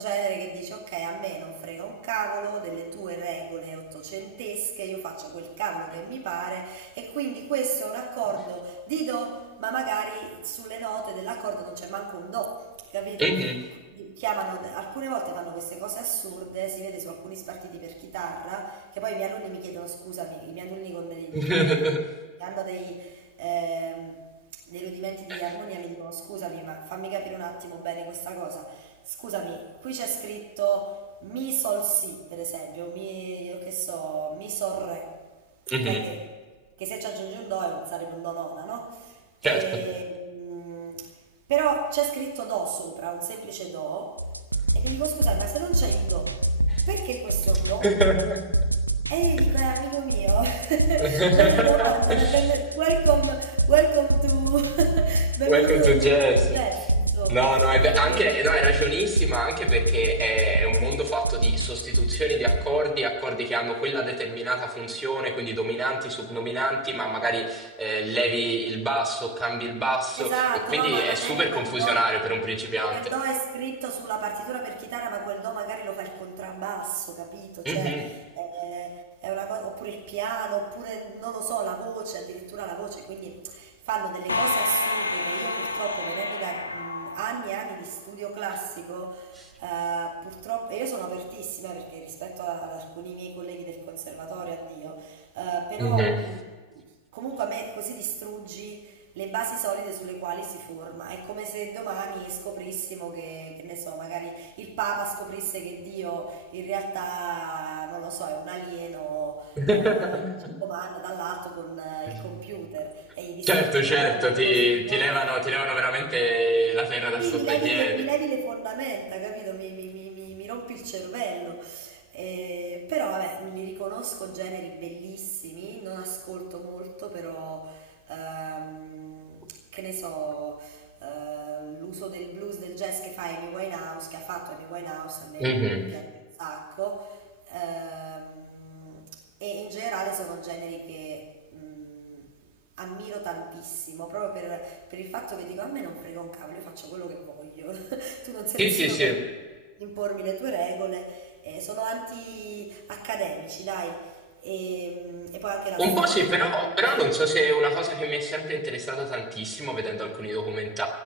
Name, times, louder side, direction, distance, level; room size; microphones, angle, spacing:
voice 1, 0.0-13.3 13.9-21.9 22.4-24.2 24.5-35.1 35.9-36.2 36.8-41.2 41.5-44.2 44.7-46.4 46.9-47.9 49.1-56.3 56.5-58.4 70.2-72.1 72.9-96.4 97.1-110.2 110.6-115.1 117.2-135.5 135.9-136.0 136.4-142.3 142.8-149.2 149.8-156.4 156.6-156.7, right 7 dB, 55° right, 2.4 m, -32 dB
voice 2, 13.2-13.6 21.3-22.0 25.3-25.4 35.7-36.0 39.4-39.6 46.7-46.9 47.8-48.4 51.0-51.9 52.2-52.3 55.5-56.4 57.3-70.3 70.7-73.0 77.6-78.0 95.8-96.1 109.6-110.5 113.5-117.2 117.5-117.9 135.4-135.8 148.6-149.2 155.8-160.9, right 1 dB, 5° right, 2.9 m, -25 dB
sound 1, 44.2-62.6, right 1 dB, 85° right, 0.7 m, -25 dB
sound 2, 84.3-88.0, left 3 dB, 75° left, 1.3 m, -29 dB
17.0 x 11.0 x 6.4 m
figure-of-eight pair, 90°, 0 cm